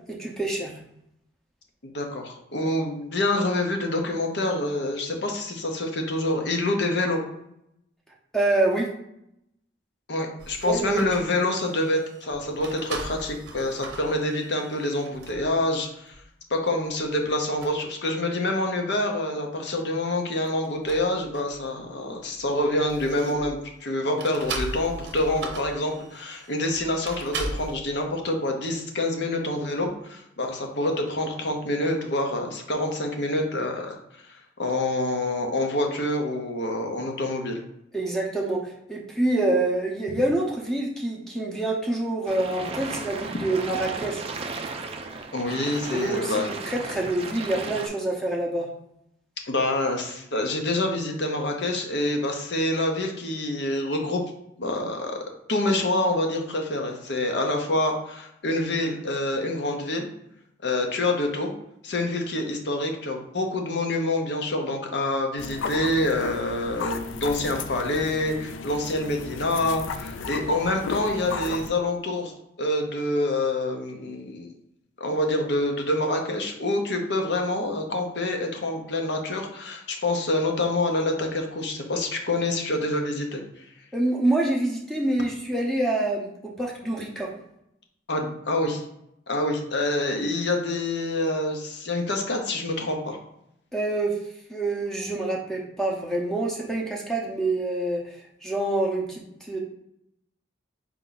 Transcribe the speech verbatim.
et tu pécherais. D'accord. Ou bien j'avais vu des documentaires, euh, je sais pas si ça se fait toujours. Ils louent des vélos. Euh, oui, Oui. Je pense oui, même le vélo, ça devait être, ça, ça doit être pratique. Euh, Ça te permet d'éviter un peu les embouteillages. C'est pas comme se déplacer en voiture. Parce que je me dis même en Uber, euh, à partir du moment qu'il y a un embouteillage, bah ça, ça revient du même au même. Tu vas perdre du temps pour te rendre, par exemple, une destination qui va te prendre, je dis n'importe quoi, dix quinze minutes en vélo, bah ça pourrait te prendre trente minutes, voire euh, cinq minutes euh, en, en voiture ou euh, en automobile. exactement. Et puis, euh, il y, a il y a une autre ville qui, qui me vient toujours euh, en tête, c'est la ville de Marrakech. Oui, C'est c'est aussi bah, une très très belle ville, il y a plein de choses à faire là-bas. bah, c'est- j'ai déjà visité Marrakech et bah, c'est la ville qui regroupe bah, tous mes choix, on va dire, préférés. C'est à la fois une ville, euh, une grande ville, euh, tu as de tout. C'est une ville qui est historique, tu as beaucoup de monuments, bien sûr, donc à visiter, euh, d'anciens palais, l'ancienne Médina, et en même temps, il y a des alentours euh, de, euh, on va dire, de, de, de Marrakech, où tu peux vraiment euh, camper, être en pleine nature. Je pense euh, notamment à la Nata Kerkouch. Je sais pas si tu connais, si tu as déjà visité. Euh, m- moi j'ai visité, mais je suis allé à- au parc d'Ourika. Ah, ah oui, ah oui. Euh, il y a des, euh, il y a une cascade, si je me trompe pas. Euh, euh, je me rappelle pas vraiment, c'est pas une cascade, mais euh, genre une petite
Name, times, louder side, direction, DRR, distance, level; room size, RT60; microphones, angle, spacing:
voice 1, 0.1-0.7 8.3-8.9 10.7-11.1 37.9-44.2 45.9-48.7 83.9-87.3 93.7-94.2 94.5-99.6, right 2 dB, ahead, -2 dB, 0.7 m, -26 dB
voice 2, 1.8-7.2 10.1-16.1 16.5-34.0 34.3-37.6 40.1-40.2 45.3-46.5 49.5-54.2 54.6-55.2 55.5-60.1 60.6-61.5 61.8-74.5 75.0-83.6 88.1-88.8 89.3-93.2, left 1 dB, 60° left, 3 dB, 0.8 m, -26 dB
sound 1, 10.4-15.5 16.1-16.2 16.9-17.3 17.6-17.8 20.3-21.8 22.1-23.7 24.2-27.7, right 2 dB, 60° right, 0.7 m, -38 dB
sound 2, 42.3-47.9, right 3 dB, 30° right, 0.3 m, -35 dB
sound 3, 65.4-71.7, left 5 dB, 80° left, 0.4 m, -34 dB
4.5 x 2.6 x 3.9 m, 0.78 s
head